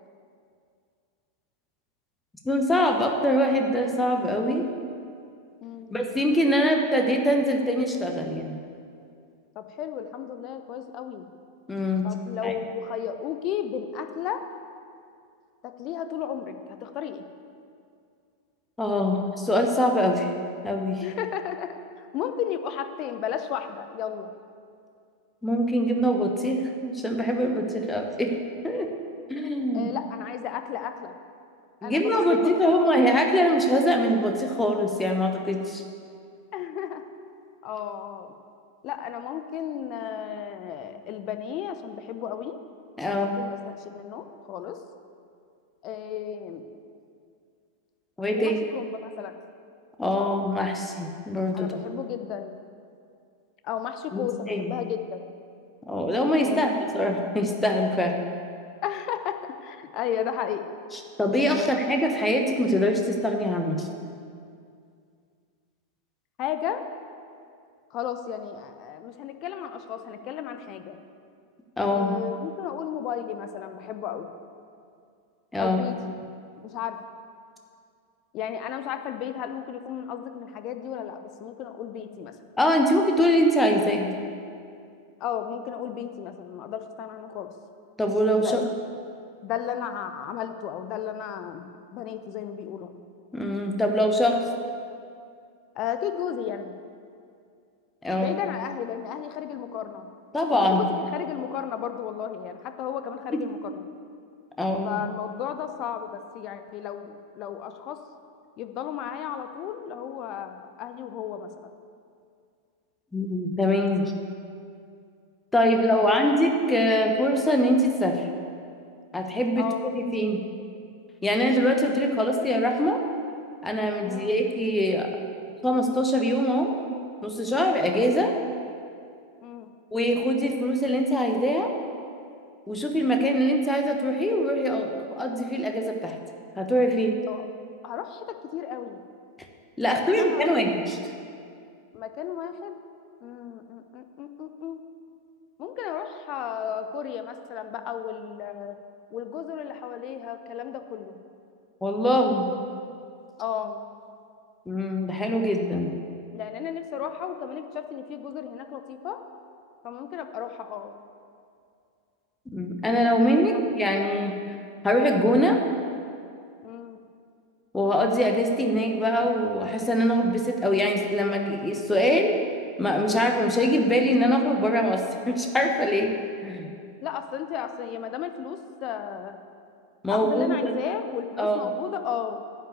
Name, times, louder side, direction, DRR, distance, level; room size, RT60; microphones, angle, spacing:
voice 1, 2.4-4.6 5.9-8.6 11.7-12.1 12.4-12.5 18.8-20.3 20.6-21.0 25.4-28.4 28.6-28.9 29.3-29.9 31.8-35.8 43.0-43.3 48.2-48.6 50.0-51.7 54.1-54.2 54.5-54.7 55.9-58.2 61.2-63.9 71.8-72.1 75.5-75.8 82.6-84.1 88.0-88.5 93.3-94.4 98.0-98.4 100.3-100.8 103.3-103.4 104.6-105.0 113.1-114.1 115.5-118.3 119.1-119.6 119.9-120.4 121.2-123.0 123.6-125.1 125.6-126.7 127.2-128.3 129.9-131.7 132.7-136.2 136.6-137.2 139.8-140.7 151.8-152.4 154.7-155.9 162.5-164.4 164.8-165.6 167.7-172.3 172.8-176.2 176.4-176.7 180.0-180.7 181.4-181.6, equal, 10° left, 3 dB, 1.2 m, -23 dB
voice 2, 5.6-5.9 9.5-11.3 12.0-14.5 15.6-17.2 21.0-24.3 29.7-31.1 31.8-32.8 36.5-37.0 37.6-38.4 38.8-42.6 43.1-44.8 45.8-46.7 48.3-49.4 51.5-52.6 53.6-55.2 56.4-56.8 58.8-60.7 61.6-61.7 66.4-66.9 67.9-71.0 71.8-74.3 75.6-76.3 76.6-77.0 78.3-82.4 85.2-87.5 88.4-88.8 89.4-93.0 95.7-96.8 98.1-100.1 100.5-103.8 104.8-108.0 108.6-111.7 115.7-116.4 119.6-119.9 122.2-122.5 124.1-124.4 129.4-129.7 137.3-137.4 137.8-139.0 139.9-140.5 141.9-142.8 143.2-144.8 145.6-148.8 149.1-151.2 153.4-153.9 156.3-159.2 159.8-160.9 166.6-167.1 177.0-179.4 180.1-182.4, left 9 dB, 40° left, 9 dB, 0.7 m, -34 dB
9.8 x 5.7 x 8.4 m, 2.3 s
figure-of-eight pair, 90°, 0 cm